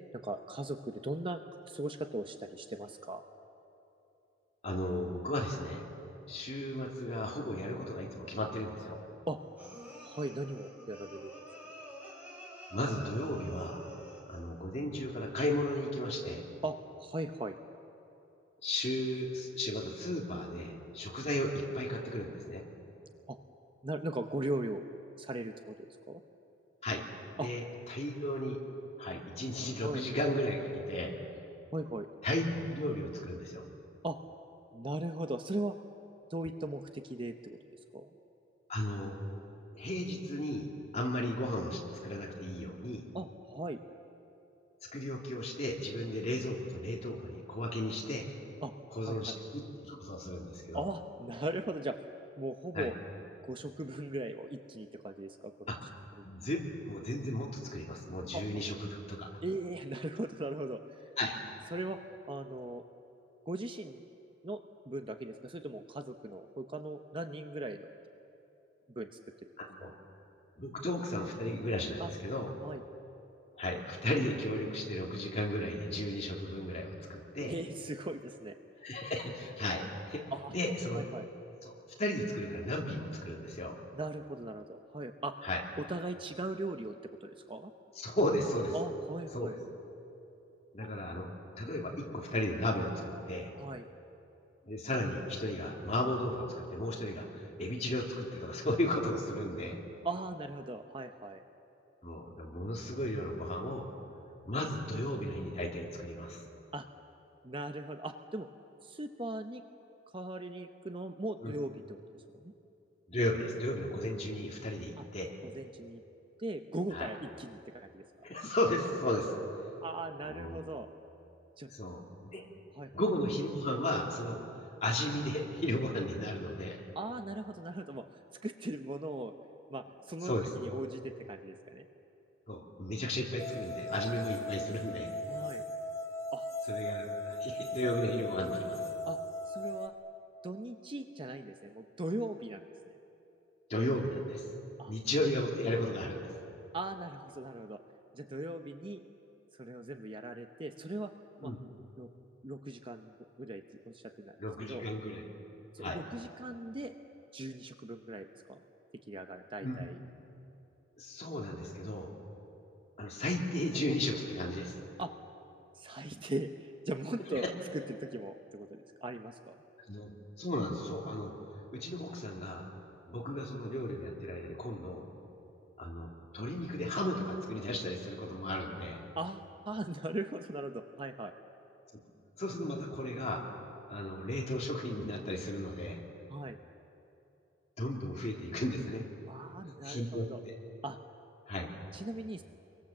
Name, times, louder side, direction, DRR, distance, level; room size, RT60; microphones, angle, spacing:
voice 1, 0.1-3.2 9.3-9.4 10.0-11.3 16.6-17.6 23.3-23.4 23.8-24.9 25.2-26.2 27.4-27.5 29.8-30.0 31.7-32.1 34.0-34.2 34.7-35.8 36.3-37.6 37.9-38.1 43.1-43.8 48.6-48.7 49.1-49.3 50.7-52.0 52.4-53.0 53.4-55.7 56.2-56.3 58.3-58.5 59.4-61.0 61.7-62.0 62.3-62.8 63.5-64.0 64.4-67.9 69.0-69.1 69.8-69.9 72.0-72.1 72.6-72.8 77.4-78.5 80.3-80.5 80.9-81.3 83.9-85.4 85.8-86.9 87.2-87.7 88.7-89.6 90.8-90.9 93.5-93.9 100.0-101.4 106.7-106.9 107.4-108.5 108.8-109.6 110.1-112.0 112.4-112.5 115.0-115.1 115.4-116.0 116.4-118.0 119.8-120.9 121.6-121.7 122.7-122.9 126.9-129.3 129.7-131.0 131.3-131.9 135.3-135.6 136.3-136.5 139.1-139.2 139.5-139.9 140.4-142.6 144.8-144.9 146.7-147.8 148.1-149.0 149.6-151.1 151.4-151.5 152.0-152.1 152.4-154.3 154.7-154.8 155.7-157.0 157.3-158.6 159.1-160.0 165.0-165.1 165.7-167.4 167.7-169.6 179.2-181.3 186.3-186.6 189.3-190.4 190.8-191.0 191.9-192.4, right 1 dB, 25° right, 7 dB, 0.8 m, -39 dB
voice 2, 4.6-5.8 6.3-9.0 12.7-13.8 14.3-16.4 18.6-22.6 26.8-27.0 27.3-28.6 29.0-31.1 32.2-33.6 38.7-39.2 39.7-43.1 44.9-48.3 48.9-50.8 52.7-52.9 56.2-59.3 61.2-61.3 69.7-69.9 70.6-72.5 73.5-77.5 78.8-80.2 80.5-81.0 81.6-81.7 82.0-83.7 85.4-85.6 87.9-88.7 89.3-89.5 90.7-91.3 91.6-92.9 93.3-93.5 94.6-99.8 102.0-103.9 104.4-106.4 111.4-111.5 113.1-115.3 116.9-117.1 118.2-119.3 120.3-120.6 121.7-122.5 122.9-124.4 124.8-126.8 130.2-130.5 132.5-135.1 136.7-137.1 137.4-138.8 143.7-144.4 144.9-146.3 151.4-151.6 154.4-155.2 155.8-156.0 159.6-159.9 161.0-162.1 163.0-164.7 167.3-167.4 169.9-170.1 170.4-171.3 171.7-172.7 173.1-175.1 175.8-179.0 182.4-183.4 183.9-186.0 187.8-189.0 189.8-190.5 191.5-191.7, left 1 dB, 35° left, -1 dB, 3.4 m, -35 dB
sound 1, 9.6-14.5, right 1 dB, 10° right, 4.2 m, -49 dB
sound 2, 133.4-139.9, left 1 dB, 15° left, 1.2 m, -38 dB
29.0 x 23.5 x 7.5 m, 2.8 s
head